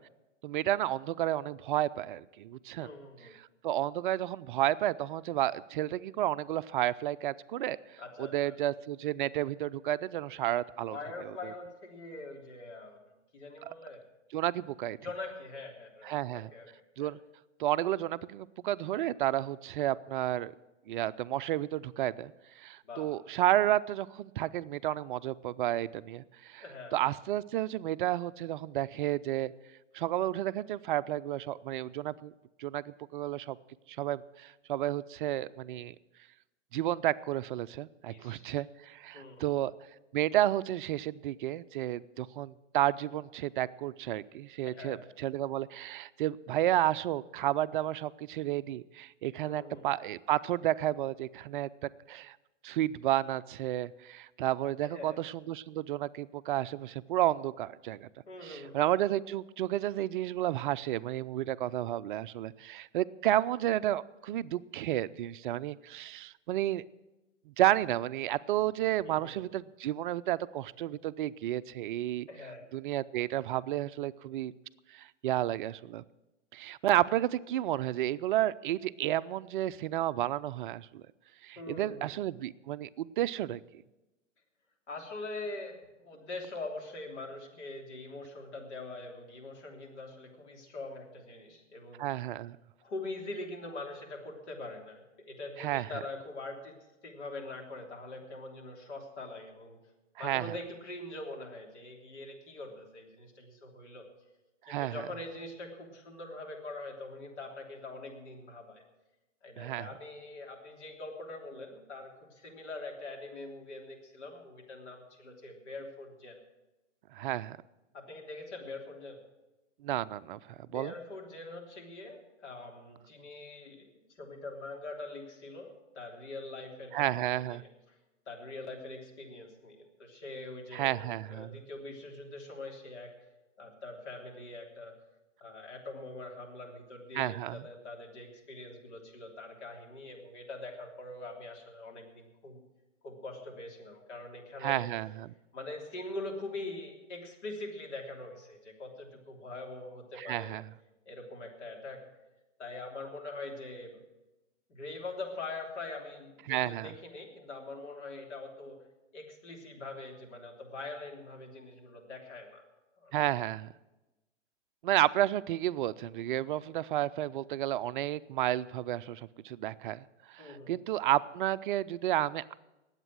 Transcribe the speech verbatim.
তো মেয়েটা না অন্ধকারে অনেক ভয় পায় আরকি, বুঝছেন? হুম, হুম, হুম। তো অন্ধকারে যখন ভয় পায় তখন হচ্ছে বা ছেলেটা কি করে অনেকগুলো ফায়ারফ্লাই ক্যাচ করে আচ্ছা, ওদের আচ্ছা। জাস্ট হচ্ছে নেটের ভিতরে ঢুকায় দেয় যেন সারারাত আলো থাকে ফায়ারফ্লাই ওদের। হচ্ছে গিয়ে ওই যে আম কি জানি আ বলে? জোনাকি পোকা আই থিংক। জোনাকি হ্যাঁ, হ্যাঁ, রাইট। হ্যাঁ, হ্যাঁ, হ্যাঁ। ওকে, ওকে। জোন হ্যাঁ। তো অনেকগুলো জোনাকি পোকা ধরে তারা হচ্ছে আপনার ইয়াতে মশারির ভিতর ঢুকায় দেয়। তো বাহ! সারারাতটা যখন থাকে মেয়েটা অনেক মজা পা পায় এটা নিয়ে। হ্যাঁ। তো আস্তে, আস্তে হচ্ছে মেয়েটা হচ্ছে যখন দেখে যে সকালবেলা উঠে দেখে যে ফায়ারফ্লাই গুলা সব মানে জোনাপি জোনাকি পোকাগুলা সবকিছ সবাই সবাই হচ্ছে মানি জীবন ত্যাগ করে ফেলেছে এক ইস! পর্যায়ে। হুম, তো হুম। মেয়েটা হচ্ছে শেষের দিকে যে যখন তার জীবন সে ত্যাগ করছে আরকি, সে ছে হ্যাঁ। ছেলেটাকে বলে যে, "ভাইয়া আসো, খাবার-দাবার সবকিছু রেডি। এখানে হুম, একটা হুম। পা এ পাথর দেখায় বলে যে, এখানে একটা সুইট বান আছে। তারপরে দেখো কত হ্যাঁ। সুন্দর, সুন্দর জোনাকি পোকা আশেপাশে পুরা অন্ধকার জায়গাটা।" হুম, হুম, হুম। মানে আমার জাস্ট এই চোখ চোখে জাস্ট এই জিনিসগুলা ভাসে মানে এই মুভিটার কথা ভাবলে আসলে। মানে কেমন যেন একটা খুবই দুঃখের জিনিসটা। মানি মানি জানি না মানি এত যে হুম, হুম, মানুষের হুম। ভিতর জীবনের ভিতরে এত কষ্টের ভিতর দিয়ে গিয়েছে এই হ্যাঁ। দুনিয়াতে এটা ভাবলে আসলে খুবই ইয়া লাগে আসলে। মানে আপনার কাছে কি মনে হয় যে এগুলার এই যে এমন যে সিনেমা বানানো হয় আসলে, হুম, এদের হুম, হুম। আসলে বি মানে উদ্দেশ্যটা কি? আসলে উদ্দেশ্য অবশ্যই মানুষকে যে ইমোশনটা দেওয়া এবং ইমোশন কিন্তু আসলে খুবই স্ট্রং একটা জিনিস এবং হ্যাঁ, হ্যাঁ। খুব ইজিলি কিন্তু মানুষ এটা করতে পারে না। এটা যদি হ্যাঁ, হ্যাঁ। তারা খুব আর্টিস্টিক ভাবে না করে তাহলে কেমন যেন সস্তা লাগে এবং মাঝে হ্যাঁ, মধ্যে হ্যাঁ। একটু ক্রিঞ্জ ও মনে হয় যে এ কি এরা কি করতেছে? এই জিনিসটা কিছু হইল? কিন্তু হ্যাঁ, হ্যাঁ। যখন এই জিনিসটা খুব সুন্দরভাবে করা হয় তখন কিন্তু আপনাকে এটা অনেকদিন ভাবায়। তাই না? যে হ্যাঁ, আমি আপনি যে গল্পটা বললেন তার খুব সিমিলার একটা অ্যানিমে মুভি আমি দেখছিলাম। মুভিটার নাম ছিল হচ্ছে 'Barefoot Gen'। হ্যাঁ, হ্যাঁ। আপনি কি দেখেছেন 'Barefoot Gen'? না, না, না ভাইয়া বলেন। 'Barefoot Gen' হচ্ছে গিয়ে আম যিনি ছবিটার মাঙ্গাটা লিখছিল তার রিয়াল লাইফ এর হ্যাঁ, হ্যাঁ, কাহিনী হ্যাঁ। নিয়ে। তার রিয়াল লাইফ এর এক্সপেরিয়েন্স নিয়ে। তো সে ওই যে হ্যাঁ, হ্যাঁ, আ হ্যাঁ। দ্বিতীয় বিশ্বযুদ্ধের সময় সে এক আর তার ফ্যামিলি একটা আ এটম বোমার হামলার ভিতর দিয়ে হ্যাঁ, হ্যাঁ। তাদের তাদের যে এক্সপেরিয়েন্স গুলো ছিল তার কাহিনী এবং এটা দেখার পরেও আমি আসলে অনেকদিন খুব, খুব কষ্ট পেয়েছিলাম। কারণ এখানে হ্যাঁ, হ্যাঁ, হ্যাঁ। মানে সিন গুলো খুবই এক্সপ্লিসিটলি দেখানো হইছে যে কতটুকু ভয়াবহ হতে হ্যাঁ, পারে হ্যাঁ। এরকম একটা অ্যাটাক। তাই আমার মনে হয় যে 'গ্রেভ অফ দ্য ফায়ারফ্লাই' আমি হ্যাঁ, যদিও হ্যাঁ। দেখিনি কিন্তু আমার মনে হয় এটা অত এক্সপ্লিসিট ভাবে যে মানে অত ভায়োলেন্ট ভাবে জিনিসগুলো দেখায় না। আমার হ্যাঁ, মনে হয়। হ্যাঁ, হ্যাঁ। মানে আপনি আসলে ঠিকই বলেছেন। 'গেম অফ দ্য ফায়ারফ্লাই' বলতে গেলে অনেক মাইল্ড ভাবে আসলে সবকিছু দেখায়। হুম, হুম। কিন্তু আপনাকে যদি আমি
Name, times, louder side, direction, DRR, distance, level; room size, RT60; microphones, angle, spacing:
voice 1, 0.4-2.9 3.6-7.8 8.2-11.0 14.3-15.0 16.0-16.5 17.0-17.2 17.6-20.5 20.9-26.6 26.9-29.5 29.9-32.3 32.6-33.6 34.0-36.0 36.7-39.7 40.1-51.7 52.1-52.4 52.6-58.1 58.4-66.8 67.5-72.3 72.7-74.5 74.9-76.0 76.5-81.0 81.4-83.6 92.0-92.6 95.6-95.9 100.2-100.5 104.7-105.0 109.6-109.9 117.1-117.6 119.8-120.9 126.9-127.6 130.7-131.6 137.1-137.7 144.6-145.3 150.2-150.6 156.5-156.9 163.1-163.7 164.8-172.5, right 13 dB, 45° right, 16 dB, 0.5 m, -31 dB
voice 2, 2.8-3.4 8.0-8.6 10.9-14.1 15.0-16.7 17.0-17.1 22.8-23.2 26.6-27.0 38.1-38.6 39.1-39.6 44.8-45.0 49.4-49.9 54.8-55.2 58.3-58.8 69.0-69.4 72.3-72.7 81.6-82.1 84.9-92.0 92.8-96.7 97.0-99.8 100.2-104.1 104.7-108.8 109.4-116.4 117.9-119.2 120.6-123.9 124.2-127.6 127.9-128.0 128.3-133.1 133.6-134.9 135.4-142.6 143.0-144.9 145.5-150.5 151.0-152.0 152.6-154.0 154.7-158.8 159.1-162.6 163.0-163.2 170.4-170.8, left 2 dB, 65° left, 1 dB, 3.3 m, -43 dB
20.0 x 8.2 x 6.2 m, 1.0 s
figure-of-eight pair, 115°, 37 cm